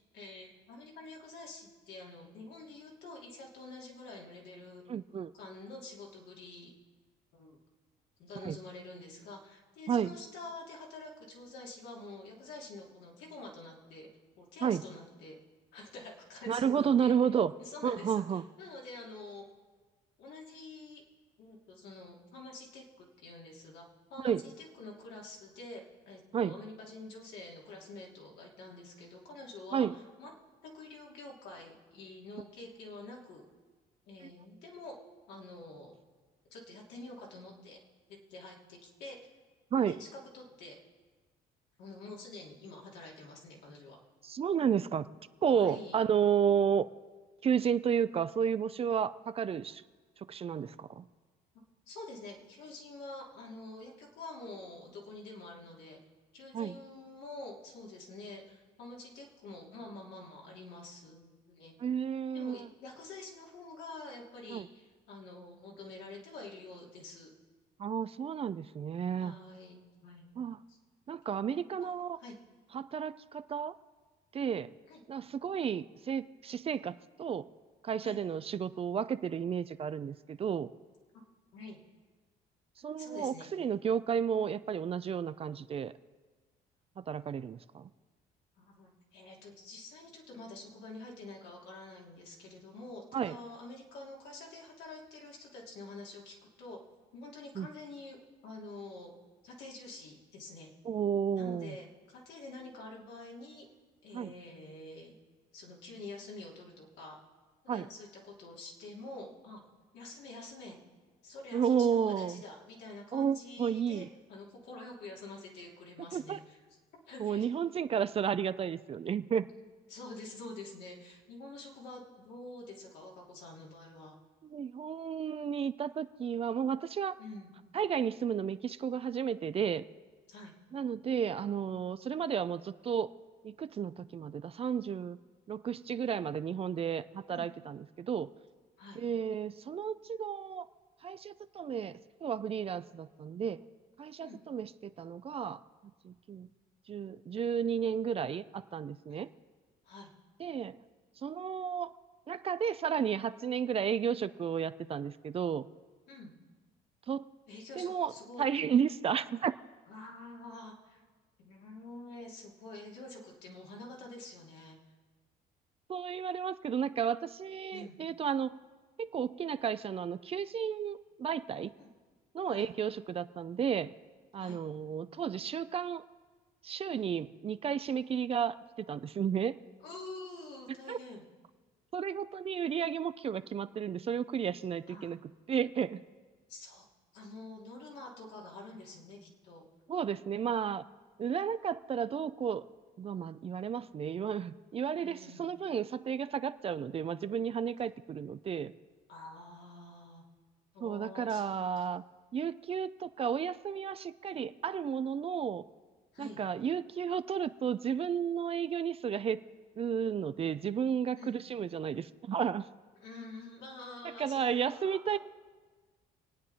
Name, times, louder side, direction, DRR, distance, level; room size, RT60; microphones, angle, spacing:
voice 1, 0.1-4.8 5.3-6.7 7.3-7.6 8.2-14.1 14.4-15.3 15.7-17.1 17.6-19.4 20.2-21.0 21.4-23.8 24.1-29.9 30.2-30.3 30.6-33.4 34.0-34.9 35.3-35.9 36.5-37.8 38.1-39.2 39.8-40.8 41.8-44.0 45.5-46.0 51.9-56.0 56.3-61.7 62.3-67.3 69.2-70.3 70.7-70.8 71.8-71.9 72.2-72.4 74.9-75.0 78.0-78.2 81.1-81.2 81.5-81.8 83.0-83.5 88.6-96.8 97.1-98.2 98.4-99.1 99.4-100.7 101.3-103.6 104.0-105.1 105.5-107.2 107.6-109.6 109.9-110.8 111.2-116.6 117.0-117.5 119.9-124.1 127.2-127.5 130.3-130.5 137.3-137.5 138.8-139.0 144.2-144.4 149.1-149.2 149.8-150.1 156.1-156.3 157.5-158.4 159.9-161.0 161.4-164.8 167.7-167.9 171.8-171.9 172.5-172.7 174.4-174.6 179.8-181.2 184.9-185.1 186.5-186.8 187.1-189.6 195.0-195.4 199.1-200.2 200.7-201.5 206.1-206.4 211.2-211.4 213.0-215.2, left 2 dB, 80° left, -2 dB, 3.0 m, -48 dB
voice 2, 4.9-5.3 8.4-8.6 9.9-10.1 14.6-14.8 16.5-17.5 17.8-18.4 24.2-24.4 26.3-26.5 29.7-30.0 39.7-40.0 44.2-45.1 45.4-46.9 47.4-49.8 50.3-51.0 56.5-56.8 61.8-62.7 64.5-64.7 67.8-69.3 70.4-70.6 71.1-72.2 72.7-73.7 74.3-74.7 75.1-77.4 77.8-80.7 82.8-85.9 87.0-87.9 93.1-93.4 97.6-97.7 100.9-101.8 104.1-104.3 107.7-107.9 111.5-112.4 113.1-114.1 116.1-116.4 117.2-119.5 124.4-127.1 127.7-129.8 130.7-133.1 133.4-135.2 135.5-138.3 139.0-140.7 141.0-143.6 144.0-145.6 146.0-146.5 146.9-149.3 150.4-150.8 151.2-151.9 152.3-155.7 157.1-157.3 157.8-158.1 158.4-159.5 165.9-168.6 169.0-171.7 172.3-173.9 174.3-176.0 176.6-179.6 180.9-181.0 181.9-185.2 185.5-186.0 189.9-190.8 191.2-192.6 193.0-198.7 200.8-202.0 202.3-205.6 206.2-209.4 209.8-212.6 214.0-215.2, right 8 dB, 35° right, 14 dB, 0.5 m, -32 dB
27.0 x 9.1 x 4.3 m, 1.4 s
cardioid pair, 110°, 17 cm